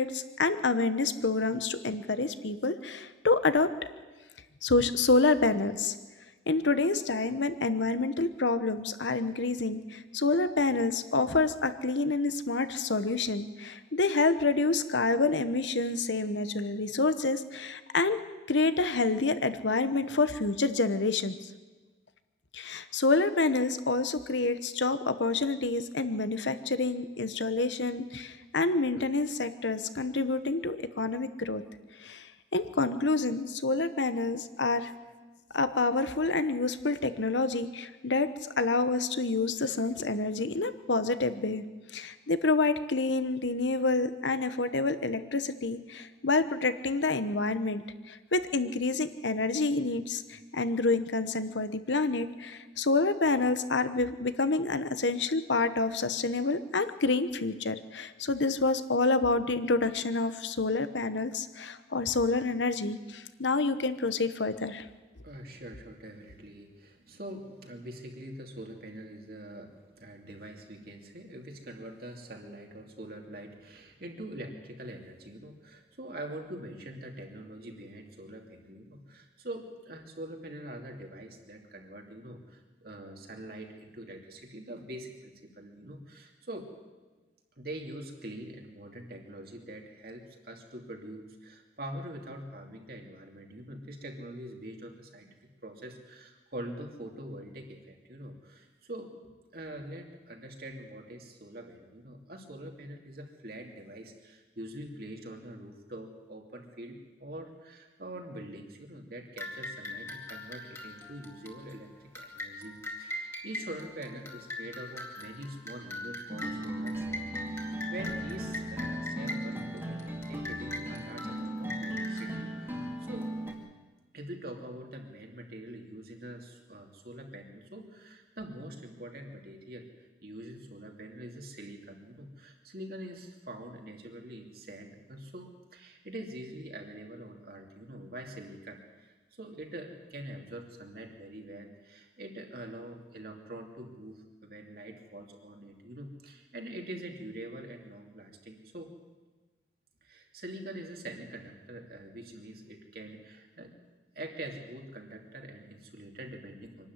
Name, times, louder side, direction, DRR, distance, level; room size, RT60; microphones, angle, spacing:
voice 1, 0.0-3.7 4.6-5.9 6.5-18.2 18.5-21.3 22.5-31.6 32.0-34.9 35.5-38.3 38.6-41.6 41.9-64.9, left 3 dB, 80° left, 11 dB, 1.0 m, -28 dB
voice 2, 65.2-86.7 87.6-95.3 95.6-123.3 124.1-148.9 150.0-153.7 154.1-156.9, right 1 dB, 55° right, 2 dB, 2.8 m, -44 dB
sound 1, 109.4-123.5, left 2 dB, 15° left, 2.3 m, -42 dB
sound 2, 116.3-123.5, right 1 dB, 10° right, 2.1 m, -37 dB
24.5 x 12.5 x 9.7 m, 1.3 s
head